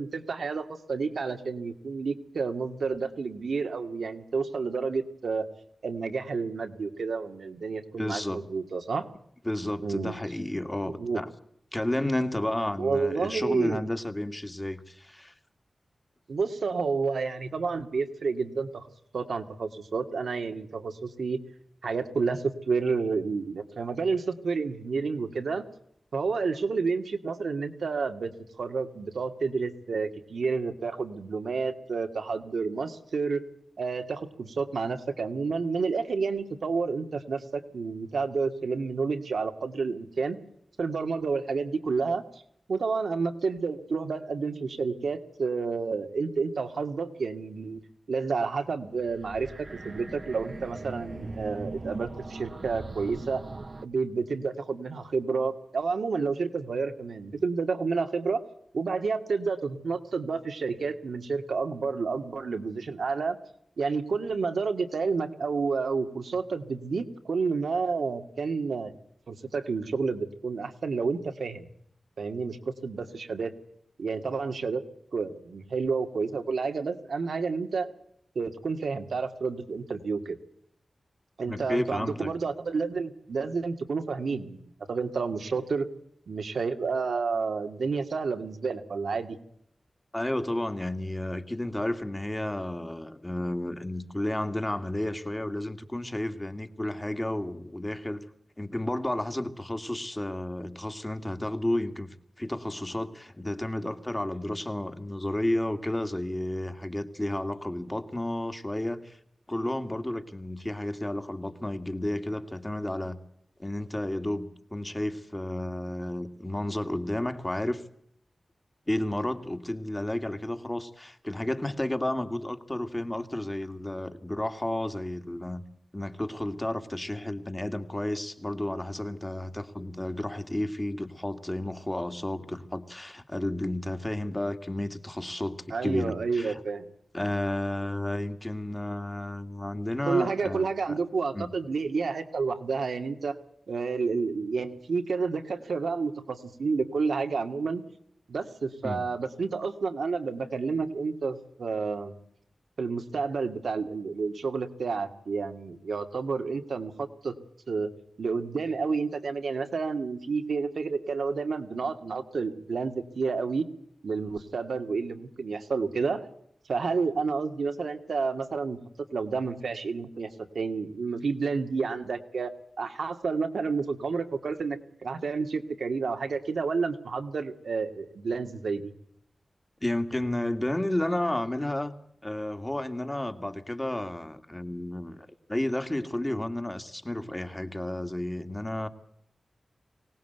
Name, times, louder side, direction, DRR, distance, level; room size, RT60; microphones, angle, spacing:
voice 1, 0.0-5.5 5.8-9.1 9.8-10.2 10.9-11.2 12.8-13.8 16.3-18.9 19.1-21.4 21.8-25.6 26.1-28.3 28.6-33.4 33.8-40.4 40.8-42.4 42.7-47.8 48.1-53.4 53.8-58.4 58.7-63.4 63.8-68.9 69.3-71.7 72.2-73.5 74.0-74.8 75.1-77.9 78.4-80.4 81.4-85.9 86.3-89.4 135.7-136.9 140.1-143.4 143.7-147.8 148.3-152.2 152.8-157.3 157.7-157.9 158.2-163.7 164.0-166.2 166.7-168.8 169.1-178.9, right 4 dB, 85° right, 7 dB, 2.2 m, -30 dB
voice 2, 8.0-8.4 9.4-11.3 11.7-15.3 81.5-82.3 90.1-98.2 98.6-109.2 109.5-113.2 113.6-117.8 118.9-125.6 125.9-135.6 135.8-136.6 137.1-141.0 141.3-141.5 148.8-149.0 179.8-182.0 182.2-188.9, left 1 dB, 15° left, 8 dB, 2.1 m, -32 dB
sound 1, 48.9-53.9, right 3 dB, 45° right, 0.9 m, -40 dB
24.5 x 18.5 x 8.1 m, 0.70 s
wide cardioid pair, 85°, 0 cm